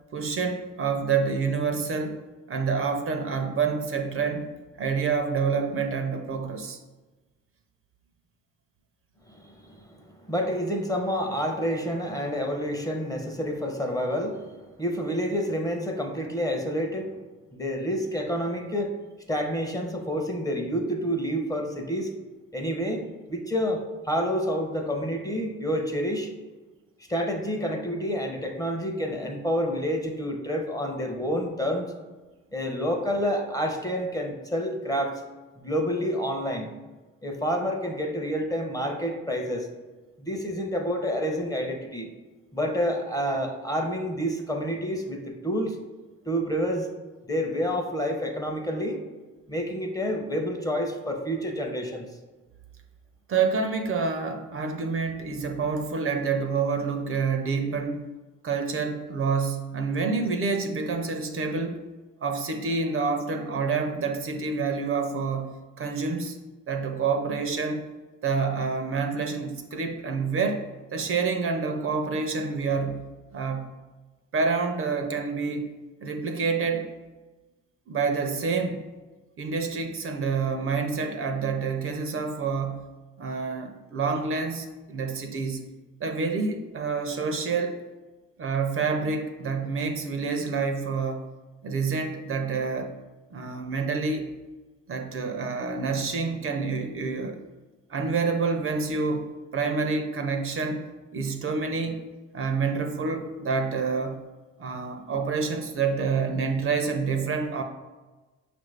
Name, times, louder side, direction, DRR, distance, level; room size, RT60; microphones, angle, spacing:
voice 1, 0.1-2.2 2.5-4.5 4.8-6.8 53.3-58.0 58.4-61.8 62.2-66.4 66.7-67.8 68.2-73.7 74.3-75.7 76.0-76.9 77.9-78.8 79.4-82.8 83.2-85.7 86.0-87.8 88.4-91.2 91.6-92.9 93.3-94.3 94.9-97.4 97.9-100.8 101.1-102.0 102.3-104.2 104.6-107.6, right 4 dB, 45° right, 5 dB, 0.5 m, -28 dB
voice 2, 9.3-17.2 17.5-18.9 19.3-22.1 22.5-23.0 23.3-26.3 27.1-31.8 32.5-35.2 35.6-36.7 37.2-39.7 40.2-42.1 42.5-45.8 46.3-46.9 47.3-49.0 49.5-52.0, equal, 10° left, 2 dB, 0.6 m, -28 dB
5.9 x 2.5 x 3.2 m, 1.2 s
cardioid pair, 90°, 30 cm